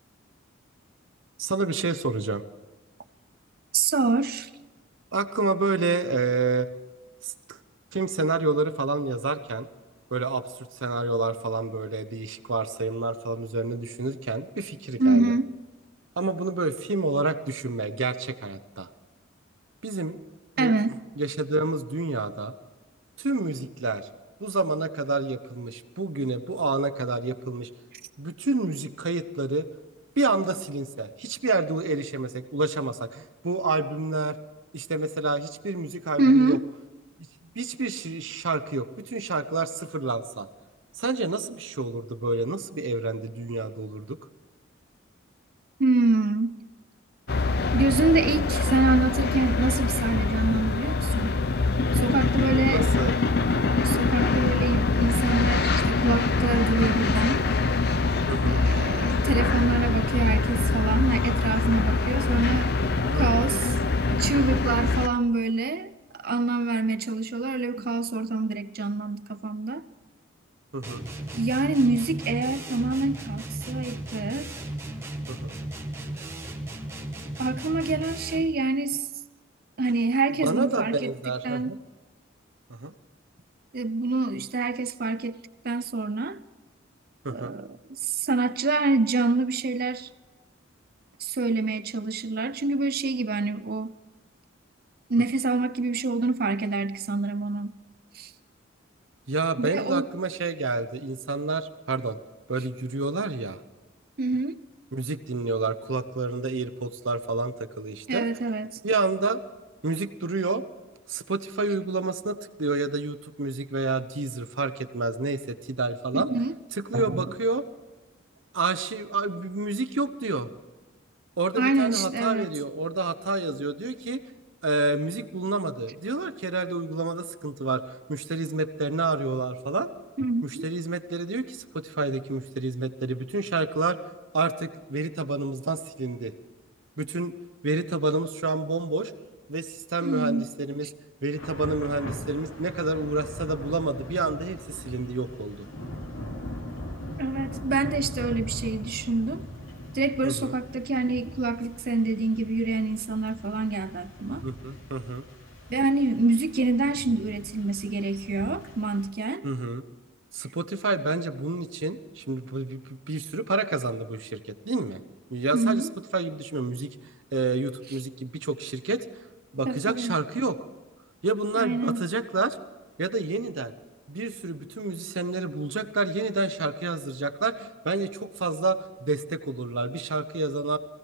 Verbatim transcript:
Sana bir şey soracağım. Sor. Aklıma böyle e, s- film senaryoları falan yazarken böyle absürt senaryolar falan böyle değişik varsayımlar falan üzerine düşünürken bir fikir Hı hı. geldi. Ama bunu böyle film olarak düşünme gerçek hayatta. Bizim bu Evet. yaşadığımız dünyada tüm müzikler bu zamana kadar yapılmış, bugüne, bu ana kadar yapılmış bütün müzik kayıtları bir anda silinse, hiçbir yerde erişemesek, ulaşamasak, bu albümler, işte mesela hiçbir müzik Hı albümü hı. yok, hiç- hiçbir şi- şarkı yok, bütün şarkılar sıfırlansa, sence nasıl bir şey olurdu böyle, nasıl bir evrende, dünyada olurduk? Hmm. Gözümde ilk sen anlatırken nasıl bir sahne canlandı biliyor musun? Sokakta böyle Nasıl? sokakta böyle insanlar işte kulaklıklara duruyor birden. Hı hı. Telefonlara bakıyor herkes falan. Her etrafına bakıyor. Sonra kaos, çığlıklar falan böyle anlam vermeye çalışıyorlar. Öyle bir kaos ortamı direkt canlandı kafamda. Hı hı. Yani müzik eğer tamamen kalksaydı Hı hı. aklıma gelen şey yani s- hani herkes bunu Bana da fark benzer. Hı hı. ettikten Hı hı. e, bunu işte herkes fark ettikten sonra Hı e, hı. sanatçılar hani canlı bir şeyler söylemeye çalışırlar. Çünkü böyle şey gibi hani o Hı. nefes almak gibi bir şey olduğunu fark ederdik sanırım onun. Ya Ve benim de o aklıma şey geldi. İnsanlar pardon böyle yürüyorlar ya, hı hı. müzik dinliyorlar. Kulaklarında AirPods'lar falan takılı işte. Evet, evet. Bir anda müzik duruyor. Spotify uygulamasına tıklıyor ya da YouTube müzik veya Deezer fark etmez neyse Tidal Hı falan. hı. Tıklıyor bakıyor. Arşiv, a- müzik yok diyor. Orada bir Aynen tane işte hata evet. veriyor. Orada hata yazıyor. Diyor ki e, müzik bulunamadı. Diyorlar ki herhalde uygulamada sıkıntı var. Müşteri hizmetlerini arıyorlar falan. Hı hı. Müşteri hizmetleri diyor ki Spotify'daki müşteri hizmetleri bütün şarkılar artık veri tabanımızdan silindi. Bütün veri tabanımız şu an bomboş ve sistem Hmm. mühendislerimiz, veri tabanı mühendislerimiz ne kadar uğraşsa da bulamadı. Bir anda hepsi silindi, yok oldu. Evet, ben de işte öyle bir şeyi düşündüm. Direkt Hı böyle hı. sokaktaki hani kulaklık senin dediğin gibi yürüyen insanlar falan geldi Hı aklıma. hı. Hı hı. Ve hani müzik yeniden şimdi üretilmesi gerekiyor Hı mantıken. hı. Spotify bence bunun için şimdi bu- bir, bir- bir sürü para kazandı bu şirket değil mi? Hı Ya sadece hı. Spotify gibi düşünme. Müzik, e, YouTube müzik gibi birçok şirket Tabii bakacak tabii. şarkı yok. Ya bunlar Aynen. batacaklar ya da yeniden bir sürü bütün müzisyenleri bulacaklar, yeniden şarkı yazdıracaklar. Bence çok fazla destek olurlar. Bir şarkı yazana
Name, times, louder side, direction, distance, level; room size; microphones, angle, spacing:
voice 1, 1.4-2.4 5.1-6.7 7.2-7.6 7.9-9.7 10.1-10.5 10.8-15.3 16.2-18.9 19.8-20.2 20.6-20.7 21.2-22.5 23.2-24.1 24.4-27.7 28.2-29.7 30.2-34.4 34.7-36.6 37.6-40.5 41.0-44.2 52.7-53.1 58.3-58.6 63.0-63.3 70.7-71.0 75.3-75.6 80.4-81.8 82.7-82.9 87.2-87.5 99.3-102.2 102.5-103.6 104.9-108.3 108.8-109.4 109.8-110.6 111.1-116.3 116.7-117.6 118.5-120.5 121.4-124.2 124.6-127.8 128.1-129.9 130.4-134.0 134.3-136.3 137.0-137.3 137.6-139.1 139.5-140.9 141.2-145.7 150.2-150.5 154.4-155.2 159.4-159.8 160.3-165.0 165.3-165.9 166.1-166.9 167.3-169.1 169.5-170.6 171.2-172.6 173.0-173.7 174.1-180.8, right 3 dB, 75° right, 0.9 m, -28 dB
voice 2, 3.7-4.5 15.0-15.5 20.6-21.0 36.2-36.7 45.8-46.6 47.7-51.4 51.9-52.8 53.8-57.5 58.5-62.7 63.1-63.7 64.1-69.8 71.3-74.5 77.4-79.1 79.8-81.8 83.7-86.4 87.3-87.8 88.0-90.1 91.2-93.9 95.1-97.8 98.1-98.3 99.6-100.0 104.2-104.6 108.1-108.7 116.1-116.5 116.9-117.3 121.6-122.5 130.2-130.7 140.0-140.5 147.2-149.4 149.9-154.4 155.7-159.5 165.5-165.9 169.6-170.2 171.6-172.0, right 3 dB, 50° right, 0.6 m, -26 dB
sound 1, 47.3-65.1, left 3 dB, 50° left, 0.6 m, -24 dB
sound 2, 70.8-78.6, right 1 dB, 15° right, 1.5 m, -35 dB
Thunder / Rain, 141.4-159.1, left 1 dB, 90° left, 2.9 m, -40 dB
19.0 x 16.0 x 4.6 m
head